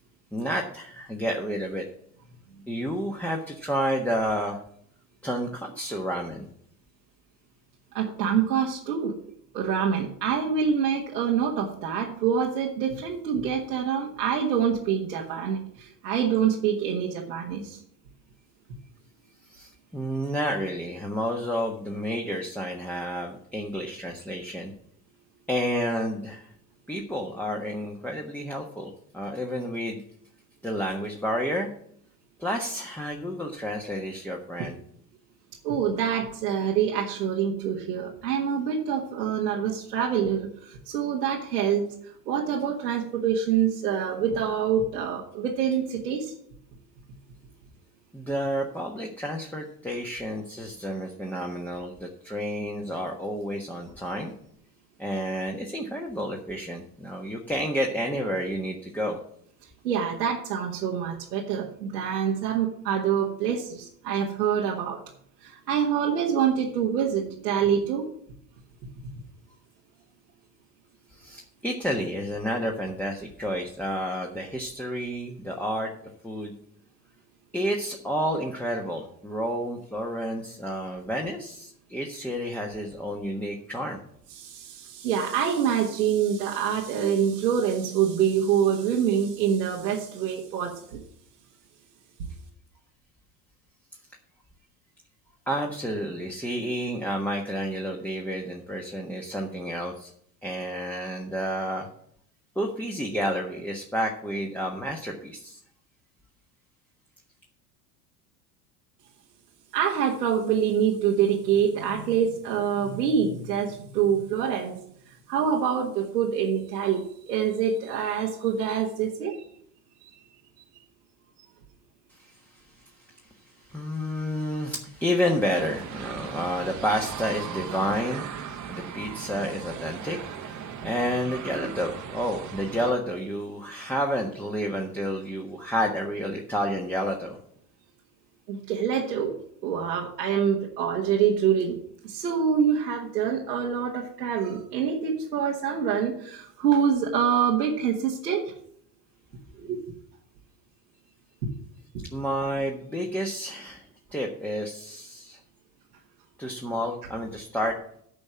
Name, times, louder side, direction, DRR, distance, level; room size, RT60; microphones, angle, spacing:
voice 1, 0.3-1.8 2.7-4.6 5.2-6.5 19.5-24.7 25.5-26.5 26.9-30.0 30.6-31.7 32.4-34.8 48.1-54.3 55.0-59.2 71.1-75.9 76.2-76.5 77.5-84.0 95.5-100.1 100.4-101.9 102.5-105.6 122.1-122.6 123.6-137.4 152.1-153.9 154.1-155.4 156.4-157.8, equal, 5° left, -1 dB, 1.4 m, -30 dB
voice 2, 7.9-9.1 9.5-17.8 35.6-46.3 59.8-65.0 65.4-68.0 84.3-91.0 109.7-114.8 115.0-119.4 120.0-120.1 138.5-141.8 142.0-148.5 149.6-149.8 151.4-151.5 151.9-152.0, right 8 dB, 80° right, -3 dB, 1.6 m, -26 dB
sound 1, 125.5-132.9, right 8 dB, 40° right, 1.3 m, -38 dB
9.9 x 5.4 x 7.5 m, 0.67 s
hypercardioid pair, 75°, 48 cm